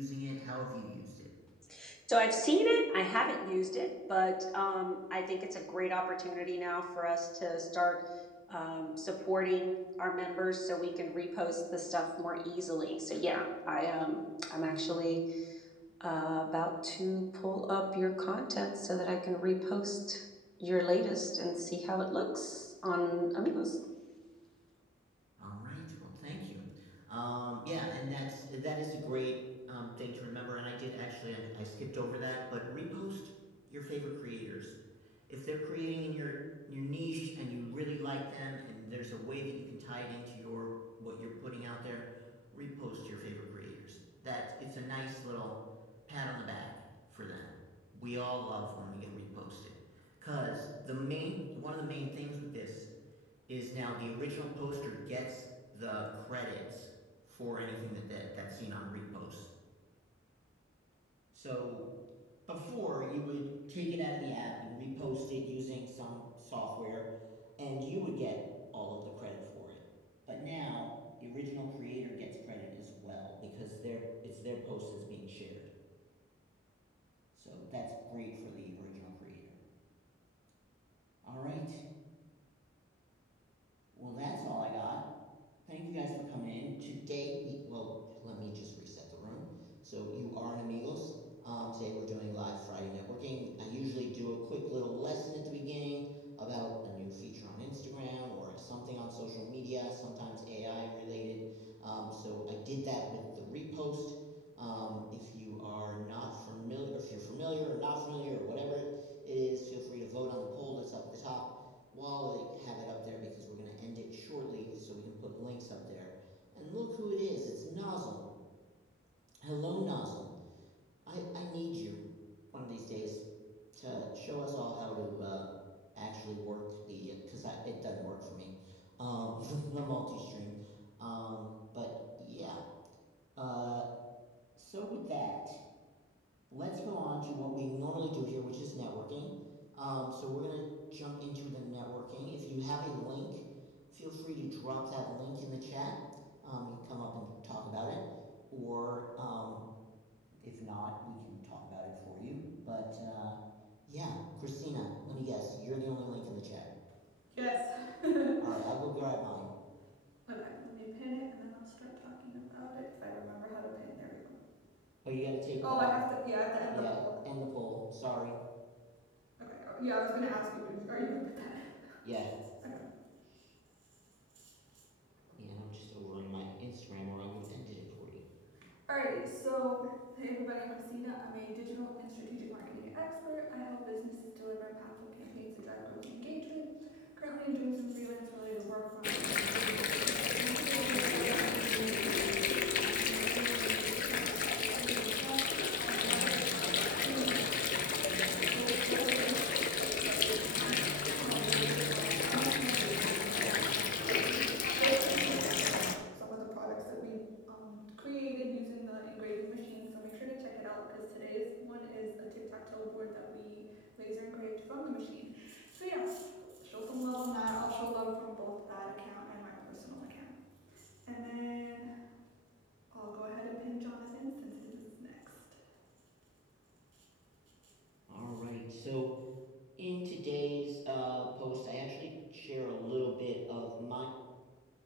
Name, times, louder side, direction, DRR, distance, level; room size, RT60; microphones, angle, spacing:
voice 1, 0.0-1.3 14.6-14.8 25.4-29.4 29.7-33.2 33.7-34.7 35.3-45.6 46.1-46.7 47.1-47.5 47.9-52.9 53.5-55.5 55.7-56.9 57.3-59.5 61.3-61.9 62.5-67.1 67.6-68.4 68.7-69.8 70.3-70.9 71.2-75.6 77.4-79.5 81.2-81.8 84.0-85.0 85.7-91.1 91.4-104.1 104.6-111.5 111.9-116.1 116.5-118.2 119.4-120.3 121.1-122.0 122.5-123.2 123.7-125.5 125.9-132.6 133.4-133.9 134.6-135.6 136.5-139.3 139.8-143.4 143.9-146.0 146.4-148.2 148.5-149.6 150.4-153.4 153.9-156.7 158.4-159.5 165.0-165.9 166.7-167.0 167.2-168.4 172.0-172.3 173.3-173.5 175.4-178.2 228.1-229.1 229.8-234.1, equal, 40° right, -1 dB, 1.8 m, -41 dB
voice 2, 1.7-8.0 8.5-14.2 14.5-15.6 16.0-20.2 20.6-23.8, equal, 5° left, 0 dB, 1.2 m, -34 dB
voice 3, 157.3-158.6 160.3-164.4 165.6-167.1 169.4-172.0 172.6-172.9 174.4-174.5 178.5-197.6 198.5-203.6 204.0-207.2 207.5-220.3 220.7-222.1 222.9-225.8, equal, 80° right, -2 dB, 2.7 m, -40 dB
Water, 189.0-206.0, left 5 dB, 45° left, 0.7 m, -33 dB
13.0 x 7.4 x 3.8 m, 1.3 s
head